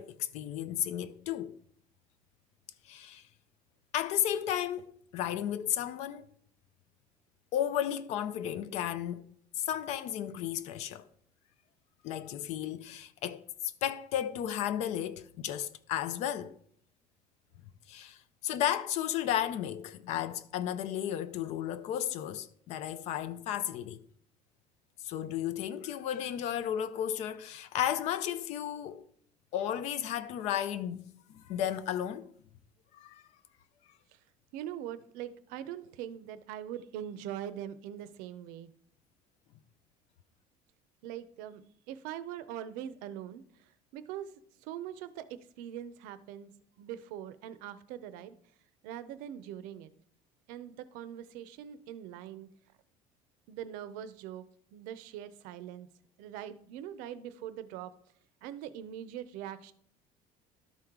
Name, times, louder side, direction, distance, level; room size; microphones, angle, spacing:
voice 1, 0.0-1.5 2.8-3.2 3.9-6.3 7.5-9.2 9.6-11.1 12.0-16.5 17.9-24.0 25.0-29.1 29.5-32.3 32.9-33.2, left 10 dB, 55° left, 0.5 m, -34 dB
voice 2, 34.5-38.7 41.0-46.5 46.8-48.4 48.8-49.9 50.5-52.5 53.5-54.4 54.7-55.9 56.2-57.9 58.4-59.7, right 10 dB, 70° right, 0.6 m, -42 dB
12.5 x 4.6 x 3.7 m
cardioid pair, 175°, 14 cm